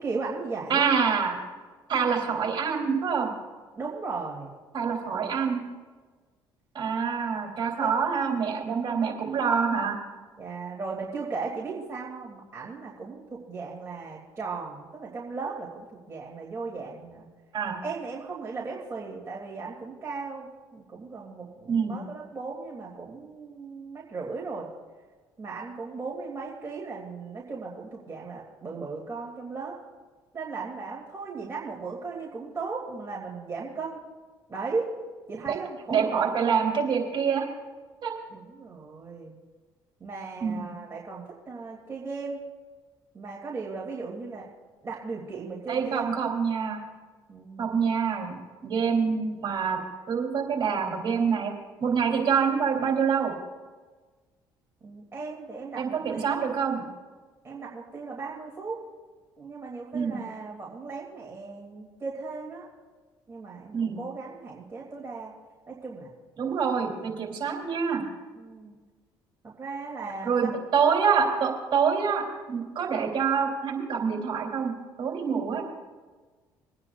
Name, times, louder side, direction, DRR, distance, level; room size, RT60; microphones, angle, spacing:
voice 1, 0.0-0.9 3.8-4.6 7.6-7.9 10.4-17.3 17.8-24.7 25.4-29.8 30.3-34.0 34.5-34.9 35.3-36.3 38.3-39.3 40.0-42.4 43.1-44.5 44.8-46.1 47.3-47.7 54.8-56.4 57.4-58.8 59.4-62.7 63.3-65.3 65.7-66.1 68.4-68.8 69.4-70.3, right 4 dB, 30° right, -3 dB, 2.5 m, -37 dB
voice 2, 0.7-1.4 1.9-3.3 4.7-5.6 6.7-10.0 17.5-17.8 21.7-22.0 35.9-37.5 38.0-38.1 40.4-40.6 45.7-46.8 47.6-48.4 48.6-49.8 50.1-51.5 51.8-53.3 55.7-56.8 59.9-60.2 63.7-64.0 66.4-68.0 70.2-74.7 75.0-75.6, right 6 dB, 50° right, 0 dB, 3.1 m, -26 dB
28.0 x 9.7 x 2.4 m, 1.4 s
hypercardioid pair, 60°, 10 cm